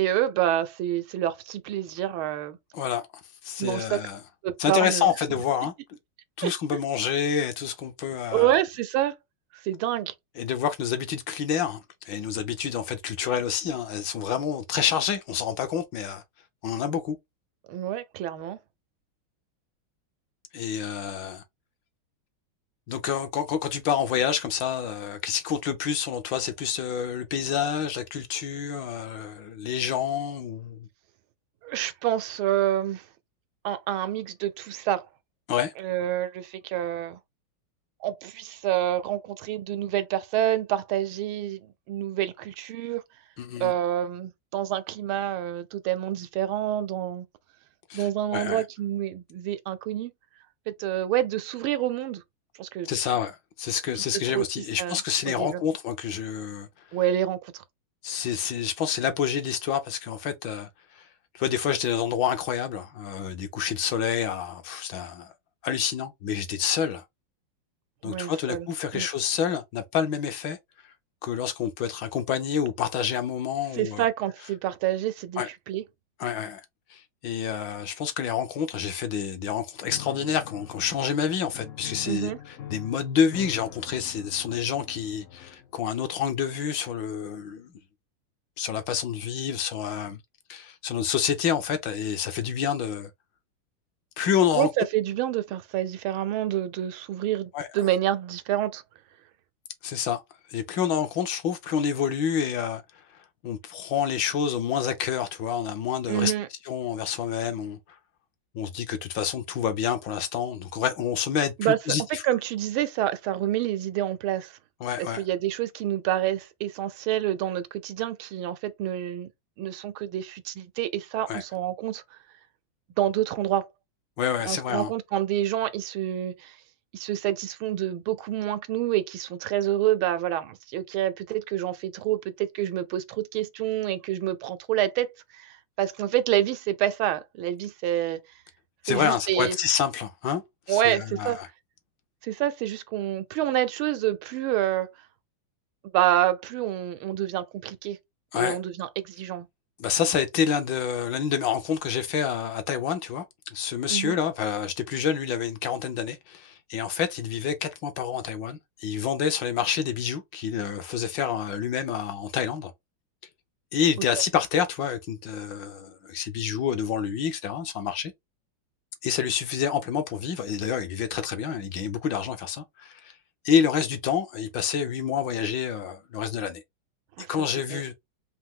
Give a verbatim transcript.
et eux, bah, c'est c'est leur petit plaisir, heu, Voilà, c'est, dans heu, chaque c'est intéressant en fait de voir, hein, tout ce qu'on peut manger et tout ce qu'on peut, heu Ouais, c'est ça, c'est dingue. et de voir que nos habitudes culinaires et nos habitudes en fait culturelles aussi, hein, elles sont vraiment très chargées. On s'en rend pas compte mais, heu, on en a beaucoup Ouais, clairement. et heu donc heu, quand quand quand tu pars en voyage comme ça, heu, qu'est-ce qui compte le plus selon toi? C'est plus, heu, le paysage, la culture, heu, les gens ou Je pense, hem, à à un mix de tout ça. ouais, Heu, le fait qu'on puisse, heu, rencontrer de nouvelles personnes, partager une nouvelle culture, mmh mh. hem, dans un climat, heu, totalement différent, dans dans un Ouais, endroit ouais, qui nous est est inconnu. En fait, heu, ouais, de s'ouvrir au monde. Je pense que c'est ça, ouais. C'est ce que c'est ce c'est que j'aime aussi aussi et je ça pense que c'est les au début. rencontres moi que je Ouais, les rencontres. c'est c'est je pense que c'est l'apogée de l'histoire parce qu'en fait, heu, tu vois des fois j'étais dans des endroits incroyables, heu, des couchers de soleil à pff, c'était un hallucinant, mais j'étais seul. Donc tu Ouais, vois tout d'un seul. coup faire quelque Mmh. chose seul n'a pas le même effet que lorsqu'on peut être accompagné ou partager un moment C'est ou, heu ça, quand c'est partagé, c'est ouais, décuplé. ouais, ouais, ouais et heu, je pense que les rencontres j'ai fait des des rencontres extraordinaires qui ont qui ont changé ma vie en fait, puisque Mmh c'est mh. des modes de vie que j'ai rencontrés. C'est ce sont des gens qui qui ont un autre angle de vue sur le le sur la façon de vivre, sur, heu, sur notre société en fait et ça fait du bien de plus on en Ouais, ça rencontre fait du bien de faire ça différemment, de de s'ouvrir ouais, de manière différente. c'est ça et plus on en rencontre je trouve, plus on évolue et heu, on prend les choses moins à cœur, tu vois? On a moins de Mmh mh. restrictions envers soi-même, on on se dit que de toute façon tout va bien pour l'instant, donc ouais, on se met à être plus Bah, ça en fait, positif. comme tu disais, ça ça remet les idées en place. Ouais, Parce ouais, qu'il y a des choses qui nous paraissent essentielles dans notre quotidien qui, en fait, ne ne sont que des futilités et ça, on ouais. s'en rend compte dans d'autres endroits. Ouais, ouais, On c'est se vrai, rend hein. compte quand des gens, ils se ils se satisfont de beaucoup moins que nous et qui sont très heureux, bah, voilà, on se dit: «OK, peut-être que j'en fais trop, peut-être que je me pose trop de questions et que je me prends trop la tête». Parce qu'en fait, la vie, c'est pas ça. La vie, c'est C'est c'est vrai, hein, juste ça pourrait être des si simple, hein? C'est, ouais, heu, c'est ça. C'est ça, c'est juste qu'on plus on a de choses, plus, heu, bah, plus on on devient compliqué et on ouais, devient exigeant. bah, ça, ça a été l'un de l'une de mes rencontres que j'ai fait à à Taïwan, tu vois? Ce Mmh mh. monsieur-là, enfin, j'étais plus jeune, lui, il avait une quarantaine d'années et en fait, il vivait quatre mois par an à Taïwan et il vendait sur les marchés des bijoux qu'il, heu, faisait faire, heu, lui-même à en Thaïlande et il était OK. assis par terre, tu vois? Avec une heu, avec ses bijoux, heu, devant lui et cetera, sur un marché et ça lui suffisait amplement pour vivre et d'ailleurs, il vivait très, très bien, il gagnait beaucoup d'argent à faire ça. Et le reste du temps, il passait huit mois à voyager, heu, le reste de l'année. Et quand j'ai Incroyable. vu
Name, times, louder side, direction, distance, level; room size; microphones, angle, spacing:
voice 1, 0.0-2.6 3.6-4.0 4.4-5.1 6.4-6.5 8.3-9.2 9.6-10.1 17.7-18.6 31.6-33.0 33.6-35.1 35.8-37.2 38.0-43.0 43.6-47.3 47.9-50.1 50.7-52.2 52.6-52.9 54.1-54.5 54.8-55.0 55.3-55.6 56.9-57.6 68.0-68.7 68.9-69.1 73.7-75.8 82.0-82.4 94.5-98.8 106.1-106.5 111.6-111.8 112.2-114.6 115.0-119.3 119.6-122.0 123.0-123.7 124.5-126.5 126.9-138.2 138.9-139.6 140.7-141.4 142.2-144.9 145.9-148.0 148.4-149.5 153.9-154.2 177.2-177.8, right 12 dB, 85° right, 1.5 m, -27 dB
voice 2, 2.7-3.1 3.4-4.2 4.6-5.7 6.4-8.6 10.4-16.2 16.6-17.2 20.5-21.4 22.9-30.9 35.5-35.7 43.4-43.7 47.9-48.6 52.8-56.7 58.0-60.7 60.9-61.0 61.3-65.3 65.6-67.0 68.0-70.6 70.8-70.9 71.2-74.1 75.4-75.5 76.2-76.6 76.9-87.7 88.6-90.2 90.5-93.1 94.2-94.7 97.5-97.7 99.8-100.2 100.5-102.8 103.4-106.3 106.7-107.8 108.5-112.2 114.8-115.2 121.3-121.4 124.2-124.9 138.8-140.4 140.7-141.5 148.3-148.6 149.8-153.2 153.5-162.7 163.7-168.1 169.0-173.1 173.4-176.6 177.3-177.9, left 8 dB, 70° left, 1.4 m, -28 dB
Piano, 79.9-85.8, left 9 dB, 85° left, 0.6 m, -43 dB
4.3 x 2.7 x 3.6 m
omnidirectional pair, 2.3 m